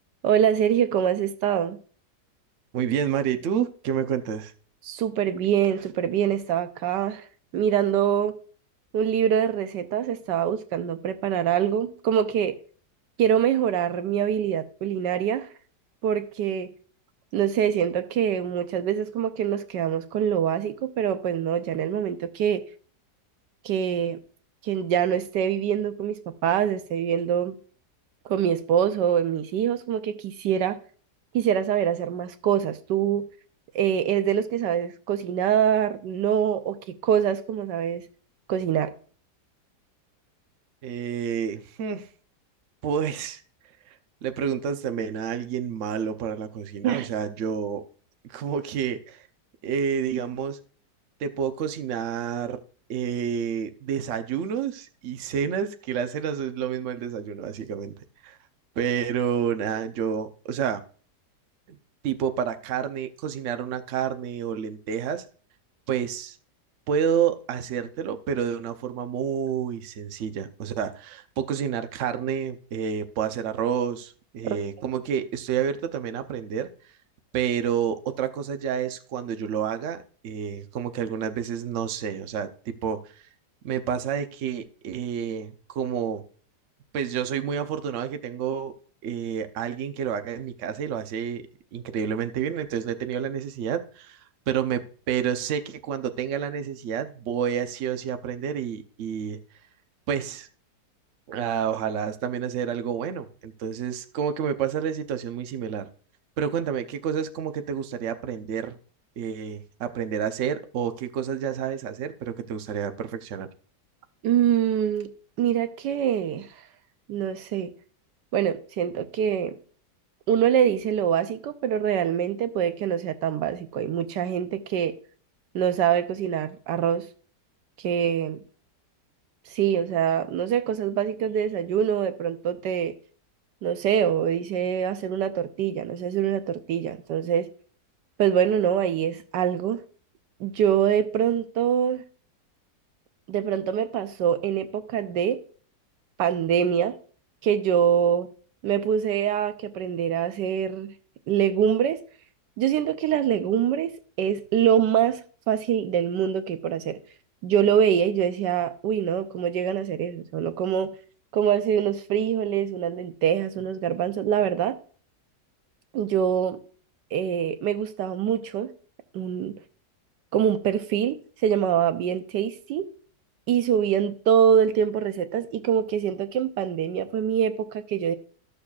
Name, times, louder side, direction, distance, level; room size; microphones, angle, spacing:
voice 1, 0.2-1.8 4.8-7.2 7.5-8.4 8.9-12.6 13.2-15.5 16.0-16.7 17.3-22.6 23.6-24.2 24.6-27.6 28.2-30.8 31.3-33.3 33.7-38.0 38.5-38.9 46.8-47.1 74.4-74.6 114.2-115.1 115.4-116.5 117.1-117.7 118.3-119.6 120.3-125.0 125.5-127.1 127.8-128.4 129.5-132.9 133.6-137.5 138.2-139.8 140.4-142.0 143.3-145.4 146.2-147.0 147.4-148.3 148.6-150.9 151.3-152.0 152.6-153.9 154.2-155.2 155.5-157.0 157.4-160.9 161.3-164.8 165.9-166.6 167.1-168.7 169.1-169.6 170.3-172.9 173.5-178.1, right 9 dB, 85° right, 1.4 m, -24 dB
voice 2, 2.7-4.5 40.8-42.1 42.8-43.4 43.9-44.0 44.2-47.8 48.2-49.2 49.6-50.6 51.2-52.6 52.9-58.0 58.2-58.4 58.8-60.8 61.7-61.8 62.0-65.3 65.9-66.4 66.9-76.7 77.3-83.1 83.6-86.2 86.9-88.7 89.0-91.4 91.7-94.2 94.5-99.4 100.1-100.5 101.3-105.9 106.4-108.8 109.2-113.5, right 8 dB, 55° right, 0.9 m, -29 dB
13.5 x 6.7 x 2.3 m
omnidirectional pair, 1.8 m